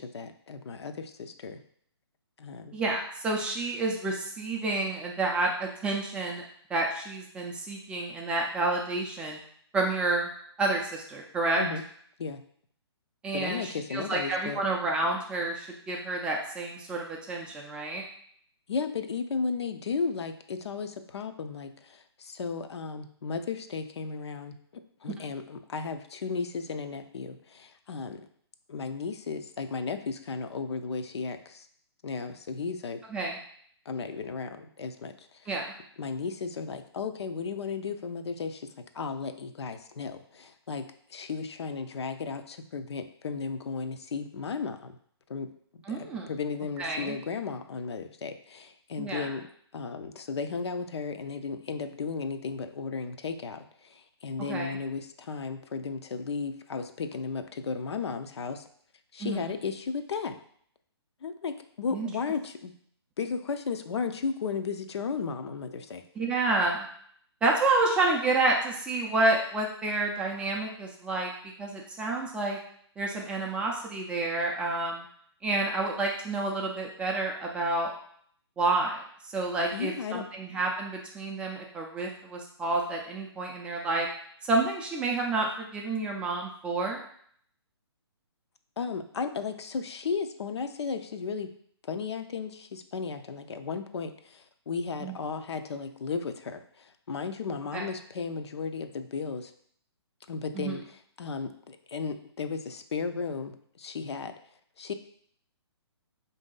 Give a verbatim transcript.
to that of my other sister. Um Yeah, so she is receiving that attention that she's been seeking and that validation from your other sister, correct? Mhm. Yeah. But I'm And not she kissing feels like nobody's everyone butt. around her should give her that same sort of attention, right? Yeah, but even when they do, like, it's always a problem. Like, so um, Mother's Day came around, Mhm. and um, I have two nieces and a nephew. Um, my nieces, like, my nephew's kind of over the way she acts now, so he's like, Okay. I'm not even around as much. Yeah. My nieces are like, okay, what do you want to do for Mother's Day? She's like, I'll let you guys know. Like, she was trying to drag it out to prevent from them going to see my mom, from uh, Mm, preventing them to see their okay. grandma on Mother's Day. And Yeah. then, um, so they hung out with her and they didn't end up doing anything but ordering takeout. And then when Okay. it was time for them to leave, I was picking them up to go to my mom's house. She had Mhm. an issue with that. And I'm like, well, why aren't Interesting. you? Bigger question is, why aren't you going to visit your own mom on Mother's Day? Yeah. That's what I was trying to get at to see what what their dynamic is like because it sounds like there's some animosity there, um, and I would like to know a little bit better about why. So, like, Yeah, if I don't. something happened between them, if a rift was caused at any point in their life, something she may have not forgiven your mom for. Um, I I like so she is when I say like she's really funny acting, she's funny acting. Like at one point, we had Mhm. all had to like live with her. Mind you, my mom Okay. was paying majority of the bills, but then Mhm. um, and there was a spare room she had. She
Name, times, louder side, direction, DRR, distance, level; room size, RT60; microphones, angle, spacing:
voice 1, 0.0-1.6 2.4-2.7 11.6-11.8 12.2-12.4 13.3-14.6 18.7-24.5 25.0-28.2 28.7-31.7 32.0-33.0 33.9-35.5 36.0-38.7 38.9-45.0 45.3-45.5 45.9-49.5 49.7-58.6 59.1-60.4 61.2-62.8 63.2-66.0 79.7-80.2 88.8-91.5 91.9-99.5 100.3-104.3 104.8-104.9, left 5 dB, 70° left, 8 dB, 0.5 m, -35 dB
voice 2, 2.7-6.4 6.7-9.4 9.7-10.3 10.6-11.6 13.2-18.0 33.1-33.4 35.5-35.7 45.9-46.3 46.8-47.2 49.0-49.3 54.5-54.8 59.2-59.4 61.9-62.1 66.2-66.9 67.4-71.3 71.6-72.6 73.0-75.0 75.4-77.9 78.6-84.1 84.4-87.0 95.0-95.2 97.7-97.8 100.5-100.8, right 2 dB, 5° right, -1 dB, 0.3 m, -29 dB
4.5 x 2.7 x 3.8 m, 0.63 s
hypercardioid pair, 145°, 14 cm